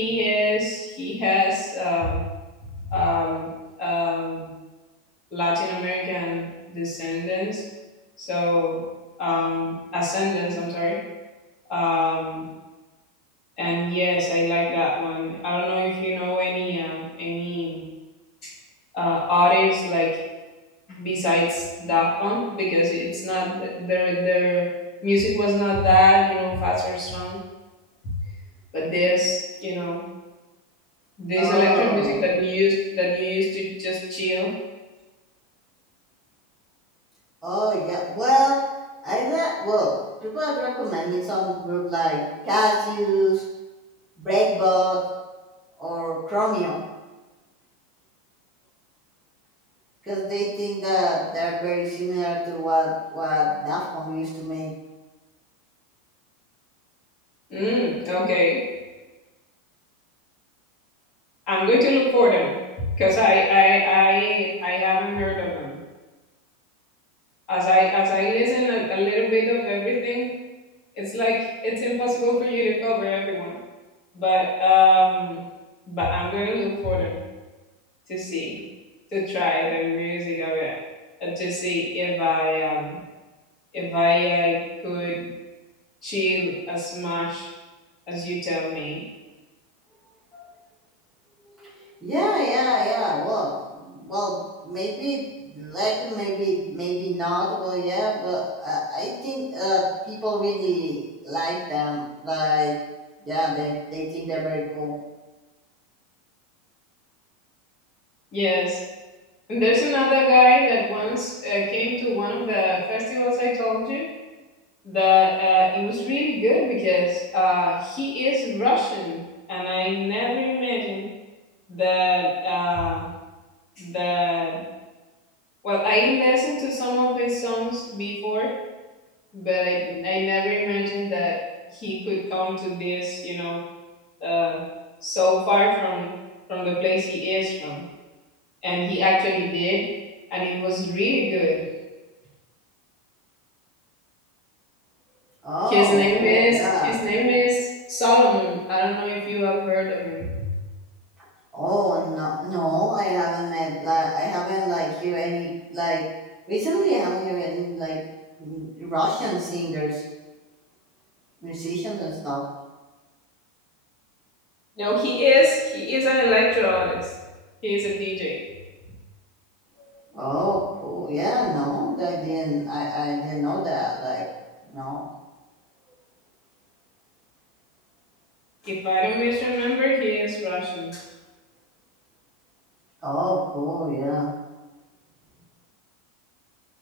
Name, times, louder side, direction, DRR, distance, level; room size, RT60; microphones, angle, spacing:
voice 1, 0.0-2.2 2.9-3.5 3.8-4.5 5.3-7.6 8.2-8.8 9.2-11.0 11.7-12.5 13.6-17.8 18.4-18.5 18.9-20.1 20.9-24.7 25.0-27.4 28.0-28.1 28.7-30.0 31.2-34.5 57.5-58.6 61.5-65.8 67.5-70.3 71.0-73.6 74.1-75.4 75.9-77.2 78.1-78.6 79.1-80.7 81.2-83.0 83.7-85.3 86.0-87.5 88.1-89.0 90.3-90.4 108.3-108.8 109.5-114.1 114.8-119.2 119.5-121.0 121.7-123.1 123.8-124.7 125.6-128.5 129.3-131.3 131.7-133.6 134.2-134.6 135.0-136.1 136.5-137.9 138.6-139.8 140.3-141.6 145.7-146.6 146.8-150.5 164.8-167.1 167.6-168.4 178.6-181.0, left 1 dB, 40° left, -7 dB, 1.4 m, -22 dB
voice 2, 31.4-32.2 37.4-38.6 39.0-40.0 40.2-43.4 44.2-45.0 45.8-46.8 50.0-54.7 91.6-102.7 103.2-104.9 145.4-147.0 151.5-156.0 156.5-158.0 158.4-160.0 161.4-162.4 170.1-174.4 174.7-175.0 183.0-184.3, equal, 10° right, -9 dB, 1.2 m, -25 dB
4.7 x 2.6 x 2.5 m, 1.2 s
supercardioid pair, 125°, 0 cm